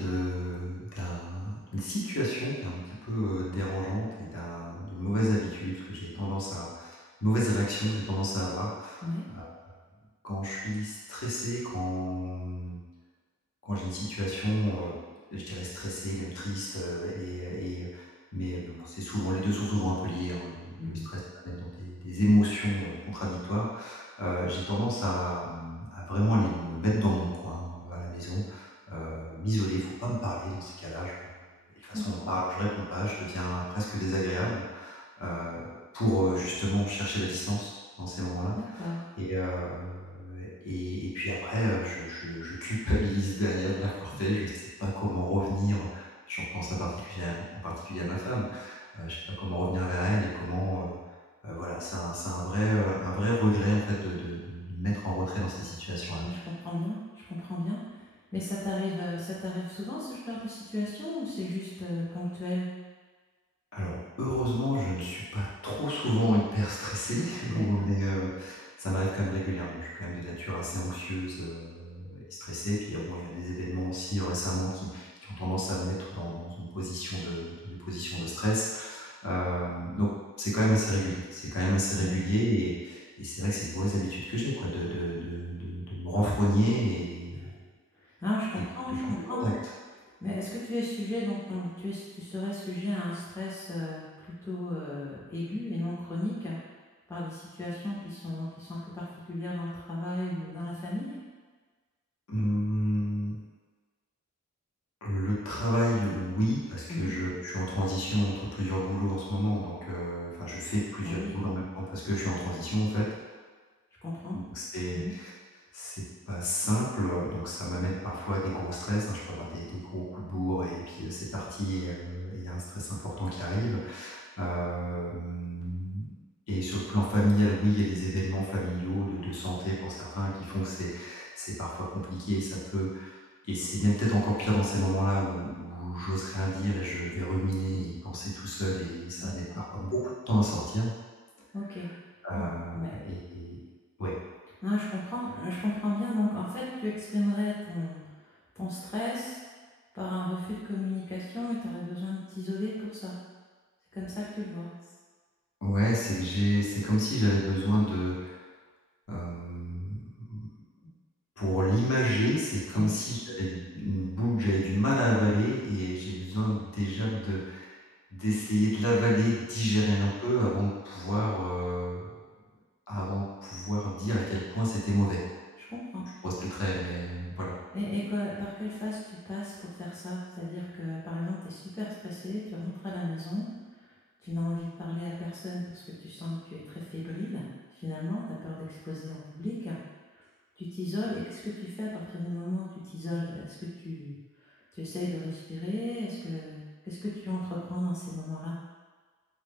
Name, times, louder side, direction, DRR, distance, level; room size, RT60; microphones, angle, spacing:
voice 1, 0.0-9.0 9.3-9.5 10.2-12.8 13.6-15.0 15.3-31.3 31.8-38.9 39.2-44.5 44.8-51.0 51.4-56.3 63.7-87.5 89.0-89.1 89.4-89.5 102.3-103.4 105.0-113.1 114.5-115.3 115.7-115.9 116.3-126.1 126.5-133.2 133.5-140.9 141.9-142.0 142.2-142.8 143.0-143.6 144.0-144.2 155.6-158.4 159.1-160.5 161.4-167.7 168.1-172.1 172.9-175.2 176.2-177.6, equal, 85° left, -5 dB, 0.6 m, -30 dB
voice 2, 20.8-21.1 31.8-32.3 38.5-39.1 44.1-44.2 56.1-57.8 58.3-62.7 67.5-67.9 82.0-82.2 87.3-87.4 88.2-89.4 90.2-96.6 97.1-101.2 106.9-107.1 111.0-111.4 114.0-114.4 114.9-115.1 139.2-139.6 141.5-141.9 142.3-142.9 144.6-148.0 148.6-149.4 149.9-153.1 154.0-154.7 162.7-163.0 175.7-176.0 177.7-179.0 179.3-183.5 184.2-187.5 187.8-189.8 190.6-194.2 194.8-198.5, left 1 dB, 10° left, -8 dB, 0.4 m, -34 dB
2.0 x 2.0 x 3.3 m, 1.4 s
head